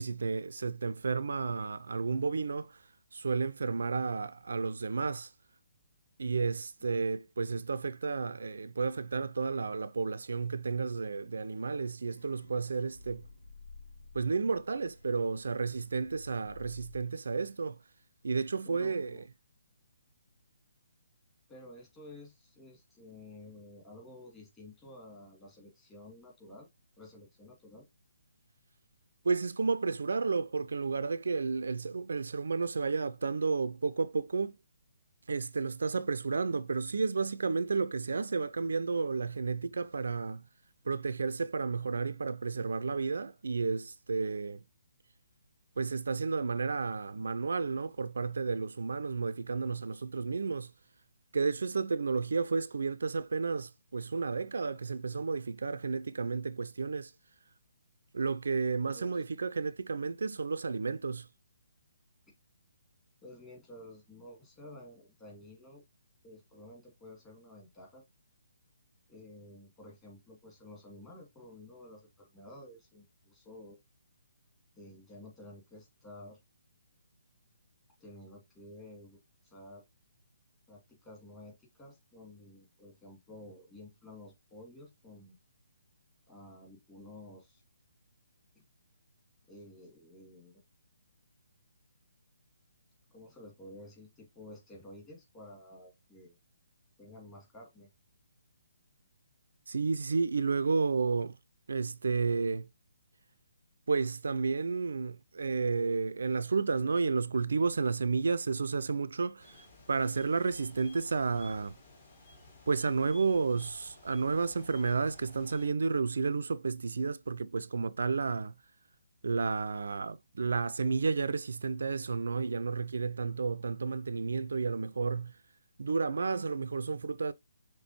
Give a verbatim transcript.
si te, se te enferma algún bovino, suele enfermar a, a los demás. Y este, pues esto afecta, eh, puede afectar a toda la, la población que tengas de, de animales. Y esto los puede hacer, este, pues no inmortales, pero, o sea, resistentes a, resistentes a esto. Y de hecho Pero, fue, pero esto es este, algo distinto a la selección natural, preselección natural. pues es como apresurarlo, porque en lugar de que el, el ser, el ser humano se vaya adaptando poco a poco, este, lo estás apresurando, pero sí es básicamente lo que se hace, va cambiando la genética para protegerse, para mejorar y para preservar la vida, y este, pues se está haciendo de manera manual, ¿no? Por parte de los humanos, modificándonos a nosotros mismos. Que de hecho esta tecnología fue descubierta hace apenas, pues una década, que se empezó a modificar genéticamente cuestiones. Lo que más se Pues, modifica genéticamente son los alimentos. pues mientras no sea da- dañino, pues probablemente puede ser una ventaja. Eh, por ejemplo, pues en los animales, por lo menos de las enfermedades, incluso de ya no tener que estar teniendo que usar prácticas no éticas, donde, por ejemplo, inflan los pollos con algunos eh, eh, ¿cómo se les podría decir? Tipo esteroides para que tengan más carne. Sí, sí, sí, y luego, este, pues también eh, en las frutas, ¿no? Y en los cultivos, en las semillas, eso se hace mucho para hacerlas resistentes a, pues a nuevos, a nuevas enfermedades que están saliendo y reducir el uso de pesticidas, porque pues como tal la, la, la semilla ya es resistente a eso, ¿no? Y ya no requiere tanto, tanto mantenimiento y a lo mejor dura más, a lo mejor son frutas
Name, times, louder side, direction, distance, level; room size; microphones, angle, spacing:
voice 1, 0.0-2.8 3.1-5.3 6.2-13.3 14.1-17.8 18.2-19.2 29.2-34.6 35.3-40.4 40.9-44.6 45.8-50.7 51.3-57.1 58.1-61.3 99.7-101.4 101.7-102.7 103.9-111.8 112.7-118.5 119.2-125.4 125.8-127.3, right 4 dB, 65° right, 0.3 m, -32 dB
sound 1, 12.1-17.0, left 3 dB, 85° left, 0.6 m, -53 dB
voice 2, 18.6-19.2 21.5-26.7 27.0-27.9 58.9-59.2 63.2-65.8 66.2-68.0 69.1-73.8 74.8-76.4 78.0-79.8 80.7-85.4 86.3-87.6 88.5-88.6 89.5-90.5 93.1-96.4 97.0-97.9, left 1 dB, 15° left, 2.3 m, -52 dB
sound 2, 109.4-115.7, left 2 dB, 45° left, 2.1 m, -56 dB
5.9 x 3.1 x 2.9 m
figure-of-eight pair, 140°, 0 cm